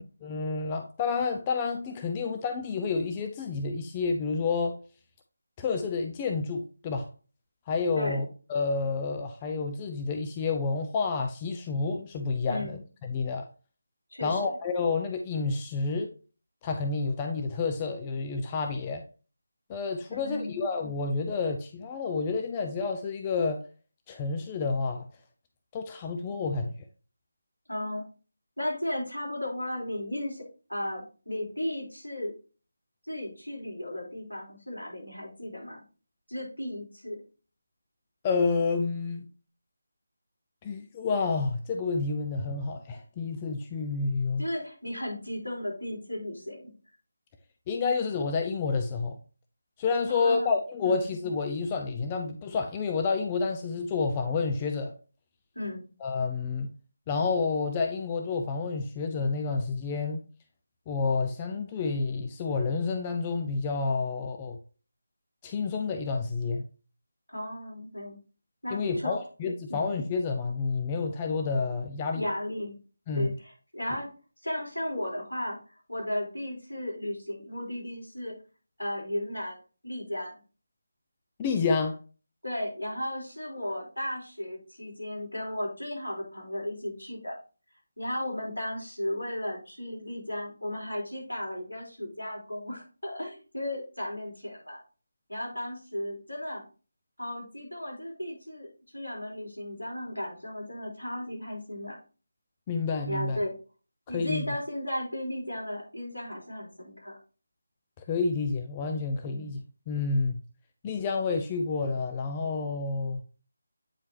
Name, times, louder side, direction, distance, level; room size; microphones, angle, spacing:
voice 1, 0.0-4.8 5.6-7.1 7.7-13.5 14.2-16.1 16.6-19.0 19.7-23.6 24.1-25.1 25.7-26.7 38.2-39.2 40.6-44.4 47.7-49.2 49.8-54.9 56.0-56.7 57.1-60.2 60.9-64.6 65.4-66.6 68.7-72.2 73.1-73.3 81.4-82.0 102.7-103.4 104.1-104.5 108.0-110.4 110.8-113.2, left 4 dB, 20° left, 0.5 m, -29 dB
voice 2, 8.0-8.3 12.5-12.8 14.1-14.6 20.1-20.6 27.7-28.0 28.6-32.3 33.1-35.8 36.3-37.2 44.4-46.7 50.1-50.5 50.8-51.0 55.5-55.8 67.3-68.2 68.6-69.2 69.7-69.9 72.2-72.7 73.1-74.1 74.4-78.4 78.8-80.4 82.4-87.4 88.0-94.8 95.3-96.6 97.2-102.0 103.1-103.5 104.1-107.2 109.3-109.5, left 1 dB, 80° left, 4.0 m, -35 dB
8.9 x 4.6 x 2.9 m
figure-of-eight pair, 160°, 0 cm